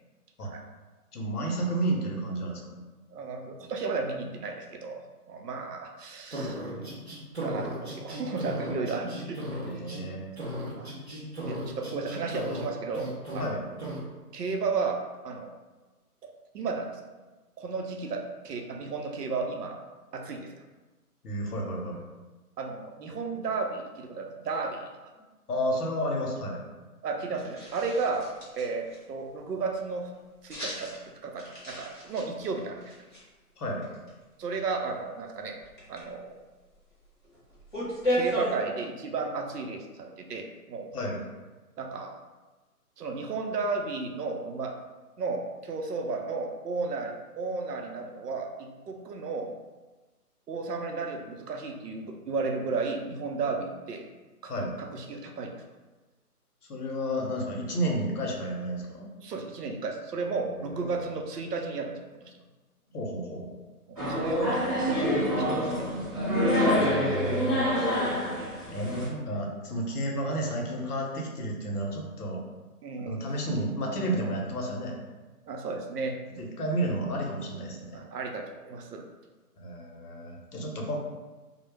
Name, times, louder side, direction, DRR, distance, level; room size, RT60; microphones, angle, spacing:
voice 1, 1.1-2.7 9.7-10.3 13.4-13.6 21.2-22.0 25.5-26.6 33.6-33.8 40.9-41.2 54.5-54.7 56.7-59.1 60.6-61.0 62.9-63.5 66.5-67.7 68.7-72.4 72.9-75.0 76.4-78.0 79.6-81.0, right 1 dB, 75° left, -1 dB, 0.8 m, -31 dB
voice 2, 3.1-7.0 7.4-9.8 10.1-10.2 10.7-10.9 11.4-13.4 14.3-15.0 15.2-15.5 16.5-17.0 17.6-19.8 20.1-20.5 22.6-24.8 27.0-28.3 28.6-30.1 30.4-33.0 34.4-35.6 35.9-36.4 38.1-40.9 41.8-42.2 43.0-44.7 45.2-49.6 50.5-54.1 54.4-54.5 54.8-55.6 59.2-62.3 63.9-65.9 72.8-73.3 75.5-76.2 77.9-79.1, right 4 dB, 90° right, 3 dB, 0.6 m, -33 dB
sound 1, 6.3-10.0 10.4-12.7 12.9-13.5 13.8-14.0, equal, 45° right, 0.5 m, -36 dB
sound 2, 27.3-29.0 30.5-31.1 31.4-33.2 33.8-34.1 35.6-36.0 36.9-37.0 37.2-38.6, equal, 35° left, 0.7 m, -33 dB
sound 3, 64.0-69.1, equal, 25° right, 0.8 m, -26 dB
2.1 x 2.0 x 3.1 m, 1.2 s
hypercardioid pair, 175°, 47 cm